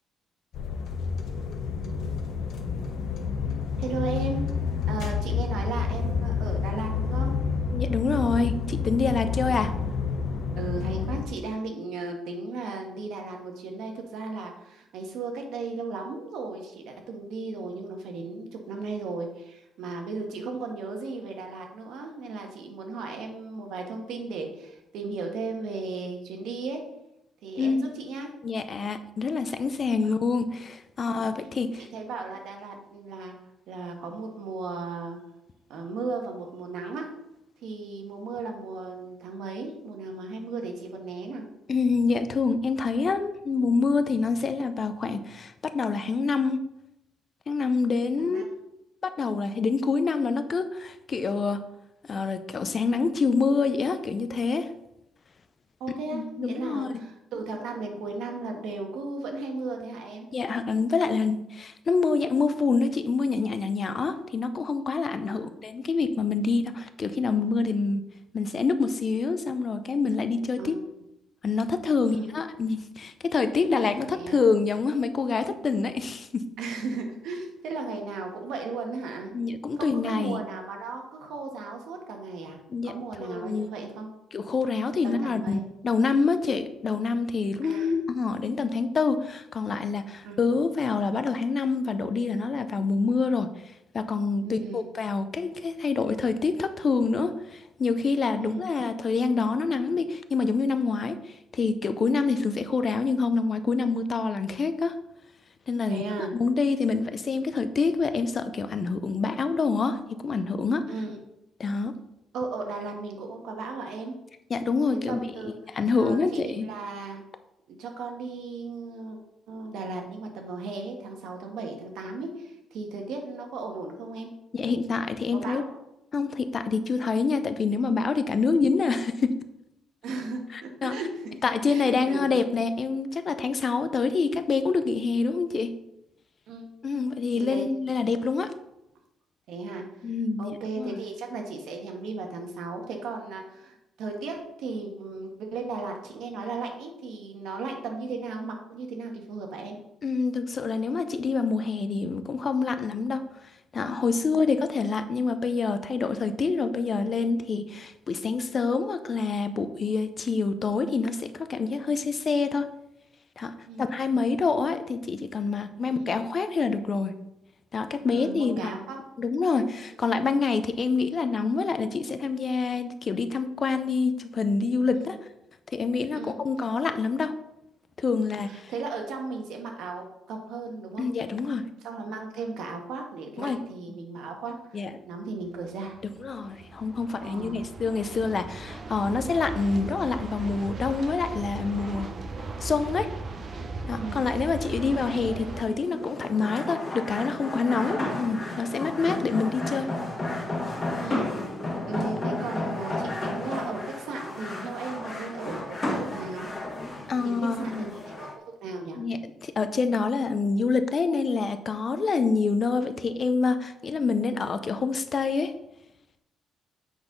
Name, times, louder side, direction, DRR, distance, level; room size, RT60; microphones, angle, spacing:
sound 1, 0.5-11.3, left 5 dB, 70° left, 1.0 m, -29 dB
voice 1, 3.8-4.4 4.9-7.4 9.3-9.5 10.6-26.8 27.4-28.3 30.0-30.1 31.0-31.1 31.8-33.3 33.7-35.2 35.7-37.1 37.6-41.4 48.2-48.5 55.8-60.3 65.1-65.5 70.6-70.8 72.0-72.3 74.1-74.4 76.6-79.3 79.8-82.6 82.8-84.1 85.0-85.6 87.6-87.9 90.2-90.4 94.4-94.9 98.4-98.6 105.9-106.3 110.9-111.2 112.3-114.1 115.1-115.5 116.0-117.2 117.7-119.2 119.5-124.3 125.3-125.7 130.0-132.4 136.5-136.7 137.4-137.7 139.5-139.8 140.4-149.8 154.3-154.4 163.6-163.9 165.8-166.0 168.1-169.0 174.9-175.1 176.1-176.4 178.2-181.1 181.8-186.0 187.2-187.6 194.0-194.3 197.7-198.0 201.0-201.3 201.9-206.5 207.2-208.3 208.6-209.0, right 3 dB, 90° right, 3 dB, 1.4 m, -36 dB
voice 2, 7.7-9.7 27.6-27.9 28.4-31.9 41.7-46.6 47.5-48.4 49.0-51.6 52.1-54.7 56.1-57.0 60.3-68.0 68.3-70.7 71.4-76.4 79.3-80.4 82.7-82.9 83.2-83.7 84.3-93.5 93.9-105.0 105.7-110.8 111.6-111.9 114.5-116.7 124.5-125.6 126.1-129.3 130.5-131.0 131.4-135.7 136.8-138.5 140.0-141.0 150.0-153.2 153.7-162.7 163.4-163.5 163.8-167.1 167.7-168.7 169.2-175.2 175.7-177.3 178.0-178.7 181.0-181.7 183.4-183.6 184.7-184.9 186.0-192.1 192.6-193.1 193.9-199.9 207.1-207.9 209.0-215.5, left 4 dB, 40° left, 10 dB, 0.6 m, -26 dB
sound 2, 185.5-195.6, right 3 dB, 40° right, 0.8 m, -37 dB
sound 3, 194.6-208.3, left 2 dB, 25° left, 1.3 m, -33 dB
8.1 x 4.1 x 5.2 m, 0.87 s
cardioid pair, 120°, 0 cm